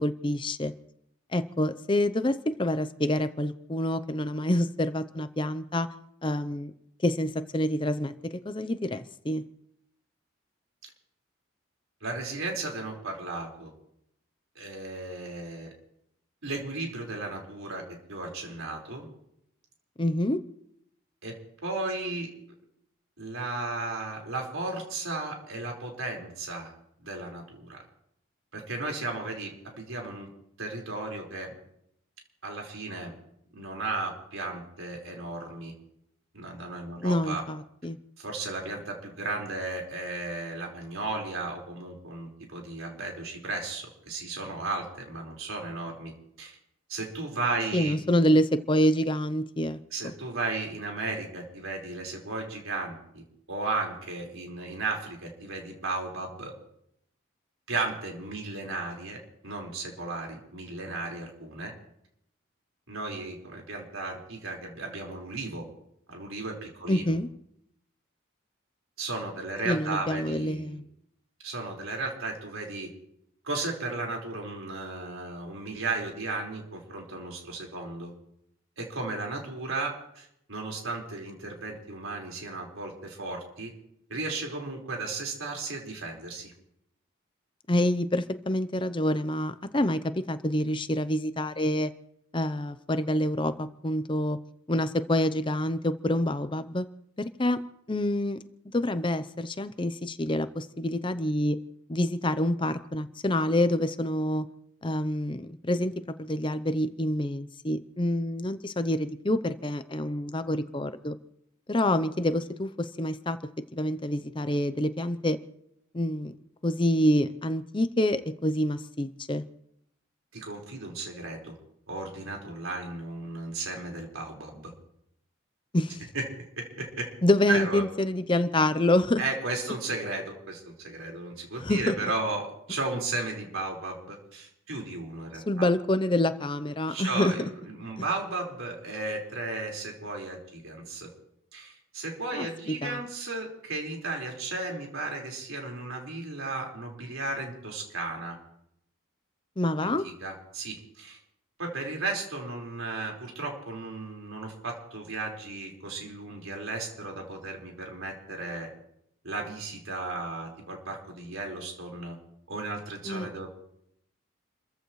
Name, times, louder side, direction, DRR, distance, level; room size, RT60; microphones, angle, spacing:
voice 1, 0.0-0.7 1.3-5.9 6.2-6.7 7.0-9.4 20.0-20.4 37.0-38.0 47.7-50.1 66.9-67.3 69.7-70.8 87.7-91.9 92.3-94.4 94.7-96.9 97.2-97.6 97.9-98.4 98.7-101.6 101.9-104.4 104.8-105.9 106.2-111.1 111.7-113.4 113.7-115.4 115.9-116.3 116.6-119.4 125.7-126.0 127.2-129.2 131.6-132.0 135.5-137.3 142.3-142.5 142.8-143.0 149.6-150.0 163.1-163.5, left 1 dB, 25° left, 12 dB, 0.7 m, -27 dB
voice 2, 12.0-13.7 14.5-15.7 16.4-17.8 18.1-19.1 21.2-22.3 23.2-26.7 27.0-27.8 28.5-30.3 30.6-31.5 32.4-33.1 33.5-35.7 36.3-37.4 38.2-46.1 46.4-46.6 46.9-47.9 49.9-56.5 57.7-59.2 59.4-61.7 62.9-65.6 66.1-67.2 69.0-70.8 71.4-72.9 73.4-78.1 78.8-83.7 84.1-86.5 120.3-121.5 121.9-124.7 126.1-126.3 126.6-127.1 127.5-127.8 129.2-135.7 136.9-141.1 141.5-148.4 149.8-151.2 151.6-158.7 159.2-162.2 162.5-163.5, right 3 dB, 90° right, 0 dB, 4.8 m, -35 dB
29.5 x 15.0 x 3.2 m, 0.74 s
head